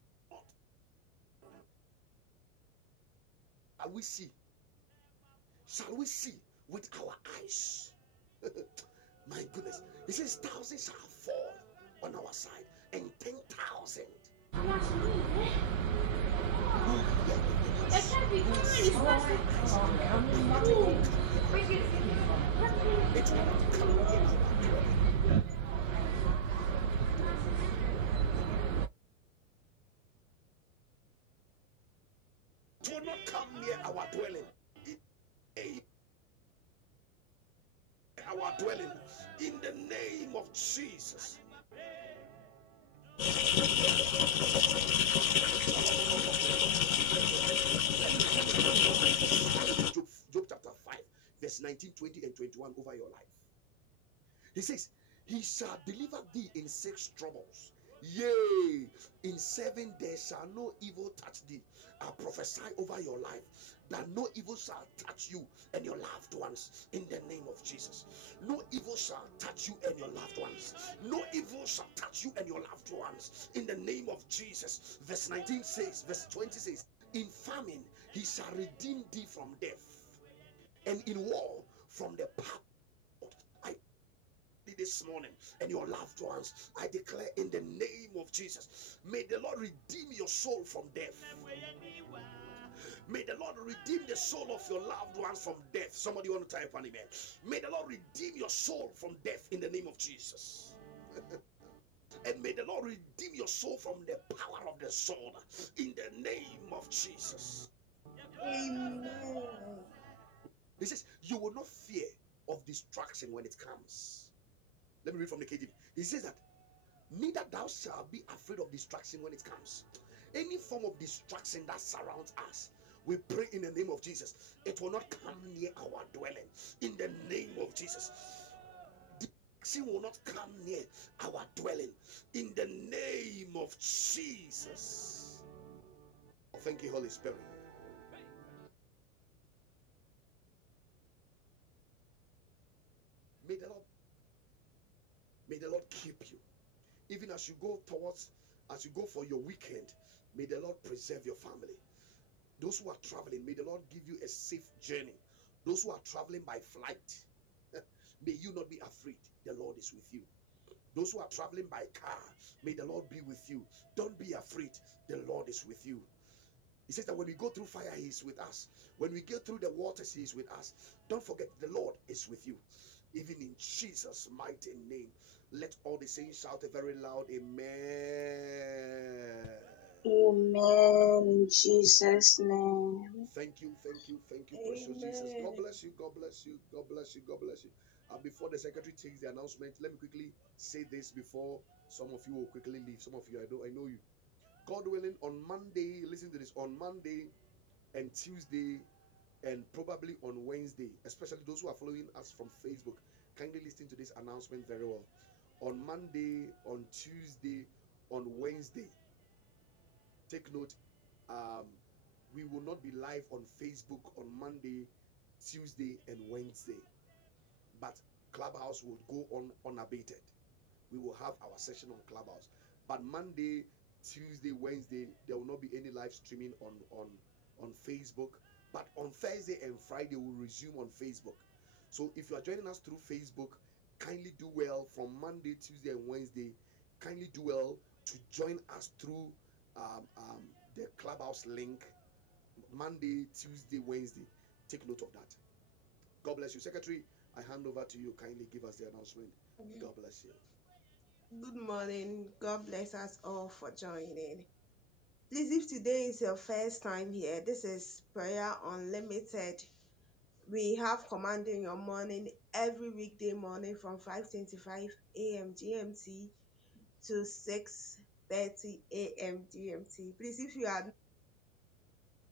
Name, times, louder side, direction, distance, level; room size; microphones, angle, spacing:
voice 1, 3.8-4.3 4.9-5.4 5.6-6.4 6.7-8.0 8.4-14.6 16.7-25.4 27.1-27.3 28.4-28.6 32.8-35.0 35.6-35.8 38.2-43.6 45.3-53.2 54.4-82.6 83.2-83.8 84.7-101.8 102.1-107.7 108.0-110.5 110.8-112.1 112.5-114.3 115.0-129.3 129.6-138.7 143.4-143.8 145.5-146.4 147.1-152.2 152.6-157.2 157.7-159.2 159.4-160.3 160.9-166.5 166.9-180.0 183.3-194.0 194.4-197.4 197.9-199.1 199.4-207.7 208.1-209.1 210.3-210.7 211.3-211.8 212.3-214.9 215.4-217.3 217.7-217.9 218.3-220.2 220.9-223.7 224.0-227.2 227.6-233.6 234.0-236.6 237.0-237.8 238.1-239.3 239.8-242.1 242.6-245.3 246.2-247.0 247.3-249.3 249.8-250.4 250.7-250.8, right 9 dB, 50° right, 1.0 m, -43 dB
sound 1, 14.5-28.9, right 8 dB, 65° right, 0.6 m, -29 dB
sound 2, 43.2-49.9, left 8 dB, 80° left, 0.6 m, -29 dB
voice 2, 108.4-109.9 184.5-185.6 249.6-249.9 251.3-254.4 255.3-259.7 260.5-266.3 267.0-268.0 268.3-270.9, equal, ahead, 0.6 m, -40 dB
voice 3, 180.0-183.3, left 13 dB, 40° left, 0.6 m, -26 dB
3.4 x 3.1 x 2.9 m
figure-of-eight pair, 95°, 42 cm